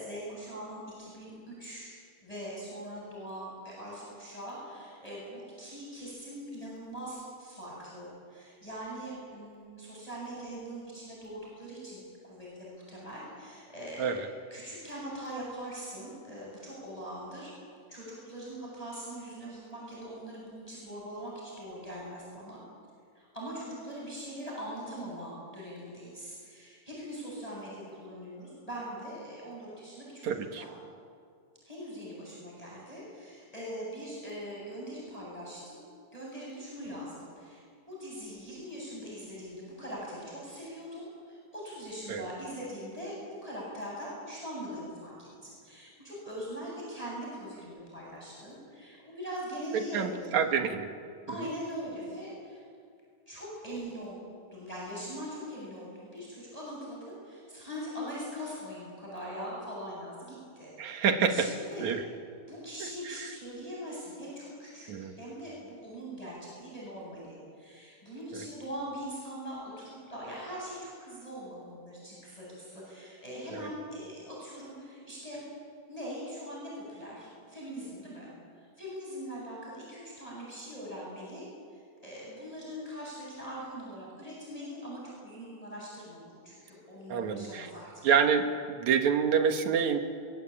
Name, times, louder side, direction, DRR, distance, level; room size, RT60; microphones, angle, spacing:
voice 1, 0.0-1.9 2.2-14.2 14.5-17.5 17.9-22.6 23.1-30.7 31.6-35.8 36.1-43.1 43.4-50.5 51.3-52.7 53.3-54.2 54.5-61.9 62.5-75.4 75.9-78.3 78.6-87.9, equal, 10° left, -5 dB, 8.0 m, -42 dB
voice 2, 30.2-30.6 42.1-42.2 49.7-50.9 60.8-61.5 61.8-62.0 62.8-63.3 64.9-65.2 68.3-68.5 73.5-73.6 87.1-87.7 88.0-90.0, right 7 dB, 70° right, 6 dB, 2.7 m, -27 dB
23.5 x 21.0 x 8.8 m, 2.3 s
omnidirectional pair, 3.5 m